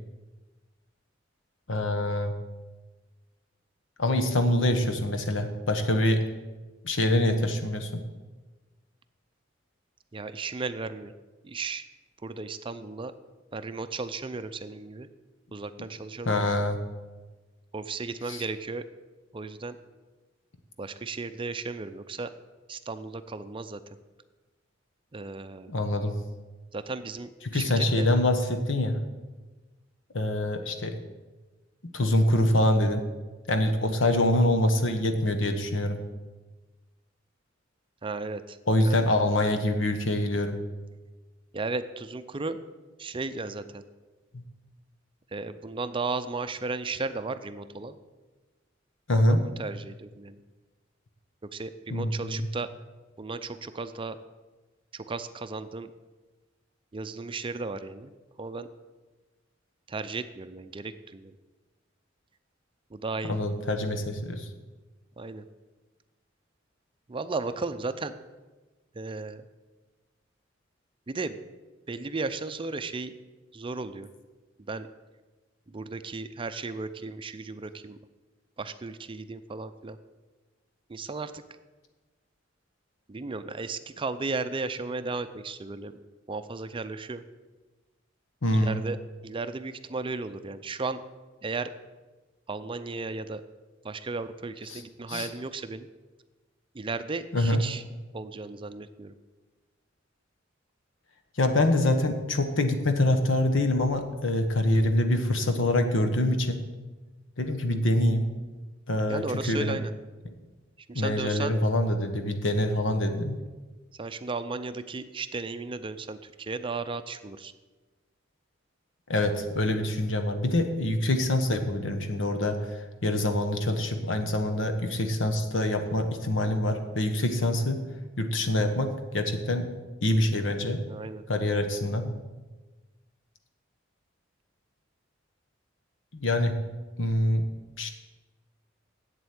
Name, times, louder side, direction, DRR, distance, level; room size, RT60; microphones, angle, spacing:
voice 1, 1.7-2.3 4.0-6.2 6.8-8.0 16.2-16.8 18.3-18.4 25.7-26.1 27.5-28.9 30.1-30.9 31.9-33.0 33.5-36.0 38.7-40.5 44.3-44.4 49.1-49.4 51.9-52.5 63.2-64.5 88.4-88.8 94.7-94.8 95.1-95.3 97.3-97.6 101.4-106.6 107.4-108.2 108.9-109.8 110.9-113.4 119.1-127.8 128.2-129.7 130.0-130.8 131.3-132.1 136.1-136.5 137.0-137.4 137.8-137.9, left 1 dB, 75° left, 7 dB, 1.2 m, -25 dB
voice 2, 10.1-11.1 11.4-11.8 12.2-13.1 13.5-15.1 15.5-16.4 17.7-18.8 19.3-19.8 20.8-22.3 22.7-24.0 25.1-25.8 26.7-28.1 38.0-38.6 38.8-39.0 41.5-42.6 43.0-43.8 45.3-47.9 49.1-50.4 51.5-52.7 53.2-54.2 54.9-55.9 56.9-58.1 58.4-58.7 59.9-61.4 62.9-63.4 65.2-65.4 67.1-68.1 68.9-69.5 71.1-71.4 71.9-73.1 73.5-74.1 74.7-74.9 75.7-78.0 78.6-80.0 80.9-81.4 83.1-86.0 86.3-87.2 88.5-89.0 89.2-91.0 91.4-91.7 92.5-93.4 93.8-95.9 96.7-97.8 98.1-99.1 109.1-109.9 110.9-111.5 113.9-117.5 130.9-131.2, right 3 dB, 25° right, 11 dB, 0.5 m, -35 dB
8.2 x 7.9 x 8.6 m, 1.2 s
head